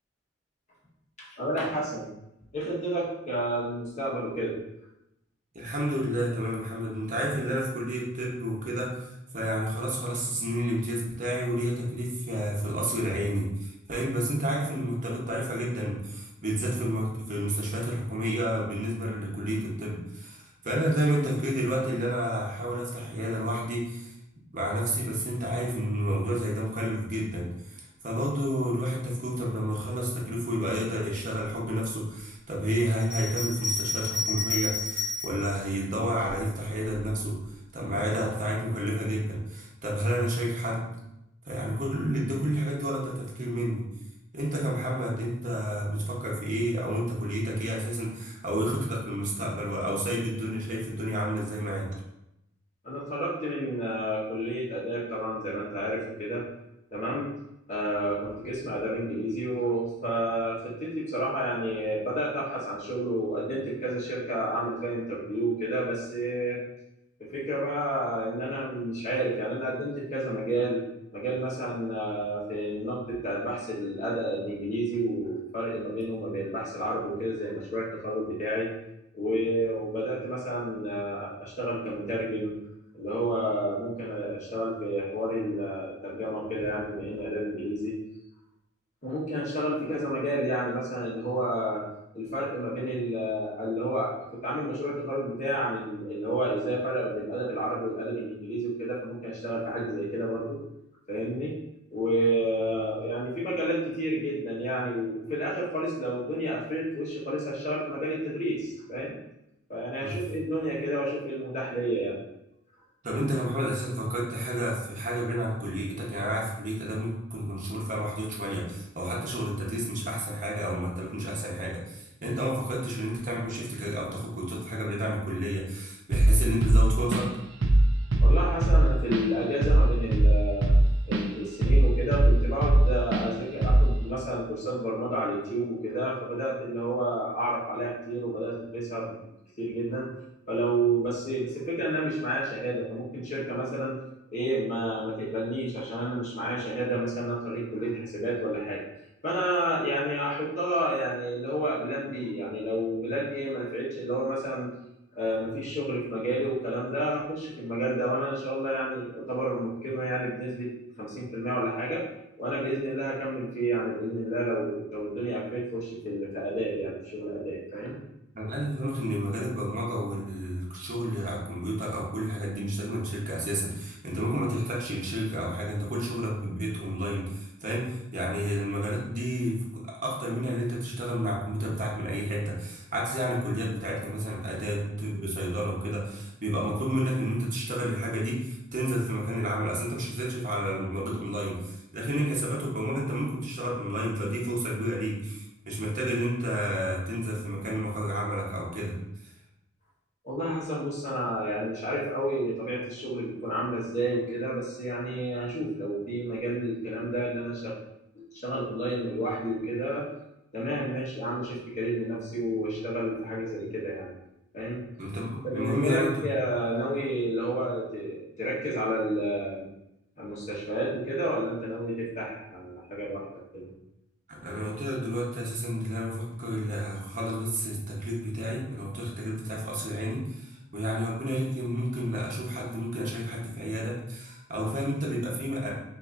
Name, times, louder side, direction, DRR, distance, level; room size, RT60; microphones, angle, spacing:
voice 1, 1.2-2.1 2.5-4.6 52.8-56.4 56.9-57.3 57.7-66.6 67.2-70.8 71.1-78.7 79.1-82.5 82.9-87.9 89.0-91.8 92.1-100.6 101.1-101.5 101.9-109.1 109.7-112.2 128.2-130.7 131.0-139.1 139.6-140.1 140.5-143.9 144.3-148.8 149.2-154.7 155.1-160.7 161.0-162.0 162.4-168.0 200.2-207.7 208.1-210.0 210.5-214.1 214.5-214.8 215.4-219.7 220.2-223.7, right 1 dB, 40° left, -5 dB, 1.3 m, -30 dB
voice 2, 5.5-9.1 9.3-24.1 24.5-40.9 41.4-43.9 44.3-51.9 110.0-110.2 113.0-127.4 168.3-199.0 215.0-216.3 224.3-235.7, equal, 45° right, -2 dB, 1.0 m, -30 dB
Bell, 33.0-35.5 36.2-37.1, left 3 dB, 5° right, 1.1 m, -31 dB
Drum kit / Drum, 126.1-126.4 126.6-127.4 127.6-127.9 128.1-131.3 131.6-132.9 133.1-133.3 133.6-134.0, right 1 dB, 70° right, 0.5 m, -20 dB
5.9 x 2.7 x 2.5 m, 0.84 s
head